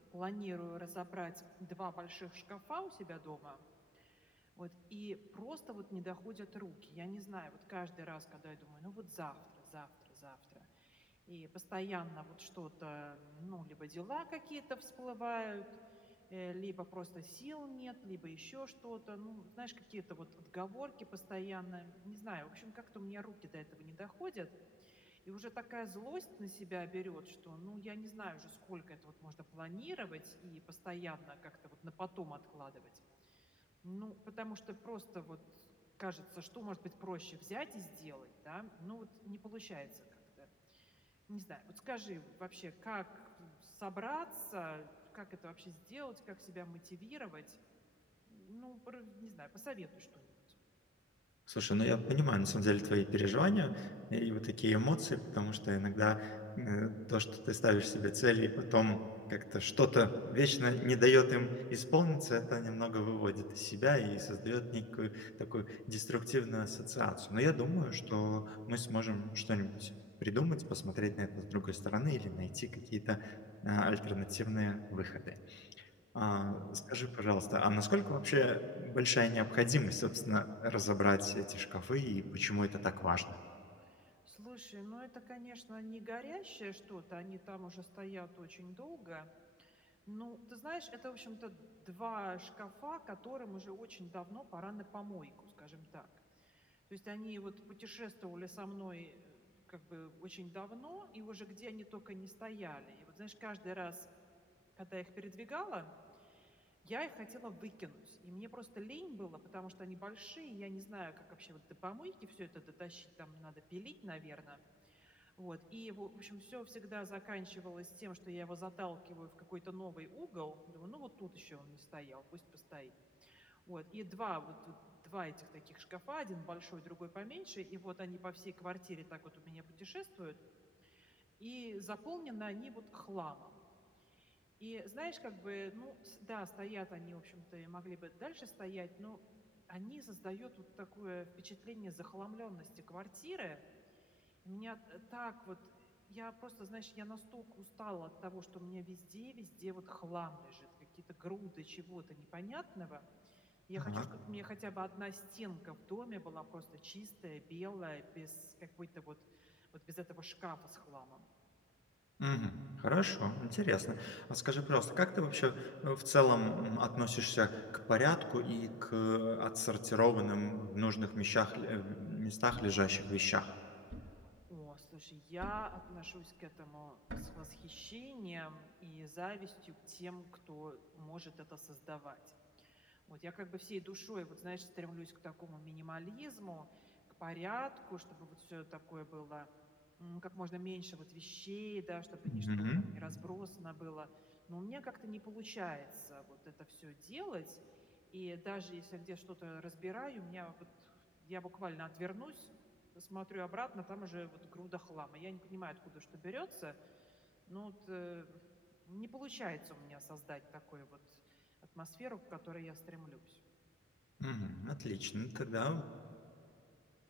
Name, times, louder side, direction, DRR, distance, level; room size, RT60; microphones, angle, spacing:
voice 1, 0.1-1.3 1.6-3.6 3.9-15.6 16.0-24.5 24.8-32.9 33.3-35.4 36.0-41.0 41.3-47.6 48.3-50.3 76.4-76.9 83.8-89.3 89.6-95.3 95.6-96.1 96.4-97.5 97.8-104.0 104.8-105.9 106.2-114.6 114.8-122.9 123.2-130.3 130.8-133.6 134.2-134.3 134.6-139.2 139.7-143.6 144.4-145.6 146.1-150.7 150.9-161.3 174.2-182.2 182.6-189.5 190.0-194.1 194.5-197.6 198.1-201.0 201.2-202.5 202.9-206.7 207.5-208.4 208.9-211.4 211.7-213.4, right 1 dB, 5° right, 6 dB, 1.1 m, -49 dB
voice 2, 51.5-59.0 59.3-69.9 70.2-73.4 73.6-75.7 76.1-83.2 153.8-154.1 162.2-173.5 192.2-192.9 214.2-215.8, left 2 dB, 60° left, 8 dB, 1.2 m, -34 dB
Thump thud, 172.5-172.9 173.9-174.3 175.4-175.8 177.1-177.5, equal, 90° right, 2.6 m, -48 dB
24.5 x 23.5 x 10.0 m, 2.5 s
head